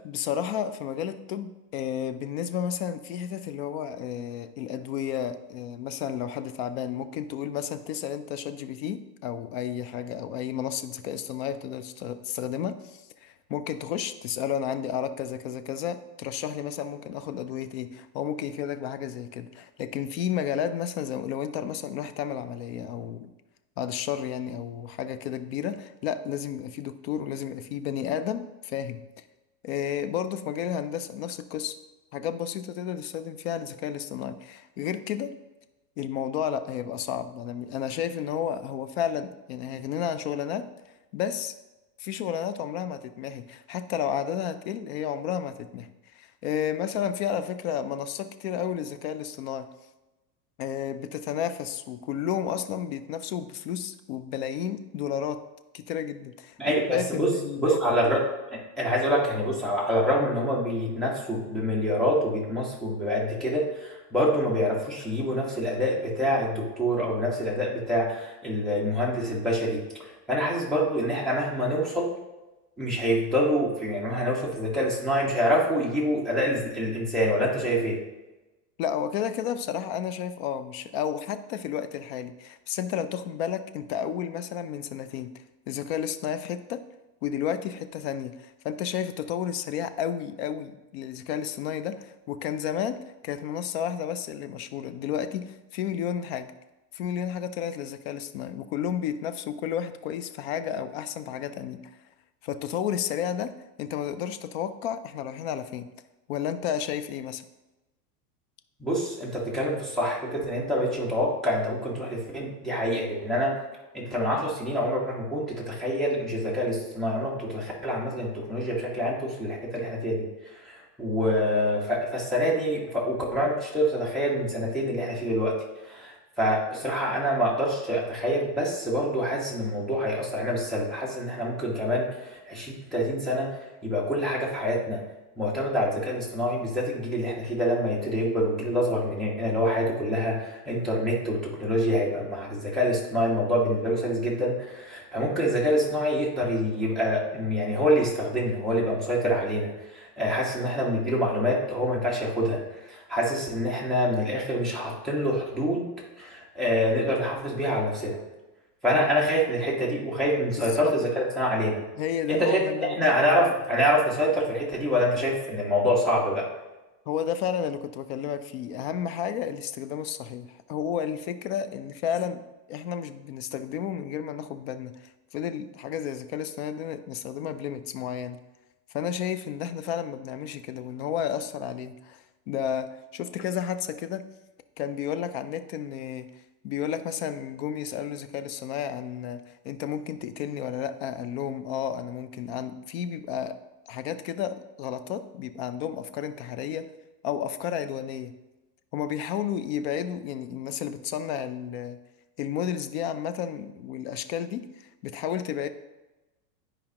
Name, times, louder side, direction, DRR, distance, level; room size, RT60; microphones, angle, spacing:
voice 1, 0.0-23.3 23.8-29.0 29.6-31.8 32.1-35.4 36.0-40.7 41.1-41.5 42.0-45.9 46.2-49.7 50.6-55.4 55.7-57.9 78.8-85.3 85.7-86.8 87.2-96.5 96.9-102.0 102.4-105.9 106.3-107.4 160.6-161.0 162.0-163.0 163.4-163.8 167.1-172.4 172.7-178.4 178.9-184.2 184.8-186.3 186.6-193.6 193.9-196.9 197.2-198.3 198.9-202.0 202.4-205.7, left 9 dB, 45° left, 11 dB, 0.4 m, -32 dB
voice 2, 56.6-58.2 58.5-69.8 70.3-72.1 72.8-78.0 108.8-113.5 113.9-125.5 125.9-133.5 133.8-135.0 135.4-155.9 156.2-158.2 158.8-161.8 162.3-166.5, equal, ahead, -5 dB, 1.3 m, -26 dB
10.5 x 4.9 x 2.9 m, 1.1 s
supercardioid pair, 145°, 48 cm